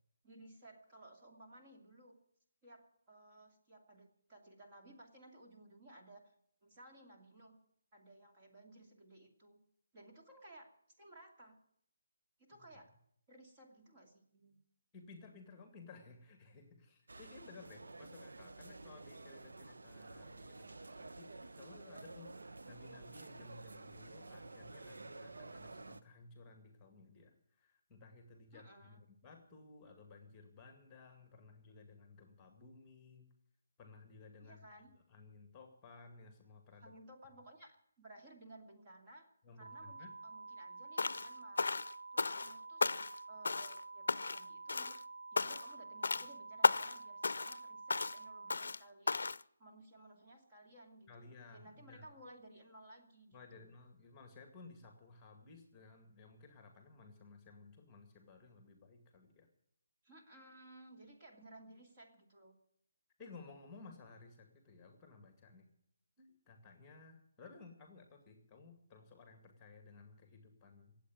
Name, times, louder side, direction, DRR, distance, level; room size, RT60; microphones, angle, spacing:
voice 1, 0.2-2.2 2.6-6.3 6.6-7.6 7.9-9.6 9.9-10.7 11.0-11.6 12.4-12.9 13.3-14.6 28.5-29.0 34.4-34.9 36.8-39.3 39.6-41.8 42.1-42.9 43.3-45.0 45.3-49.3 49.6-53.7 60.0-62.6, right 1 dB, 25° right, 0 dB, 2.5 m, -58 dB
voice 2, 14.9-33.3 33.8-34.7 34.9-37.0 39.4-40.2 51.1-52.1 53.3-59.5 63.2-65.7 66.2-71.0, left 3 dB, 10° left, 5 dB, 2.0 m, -57 dB
sound 1, 17.1-26.0, right 2 dB, 90° right, 1.0 m, -51 dB
sound 2, 39.6-48.5, right 3 dB, 45° right, 1.6 m, -50 dB
sound 3, 41.0-41.3 41.6-42.5 42.8-43.2 43.4-43.8 44.1-44.4 44.7-45.0 45.4-45.7 46.0-46.3 46.6-47.0 47.2-47.6 47.9-48.2 48.5-48.8 49.1-49.4, left 3 dB, 80° left, 0.5 m, -34 dB
18.5 x 8.2 x 9.2 m, 0.72 s
hypercardioid pair, 165°, 0 cm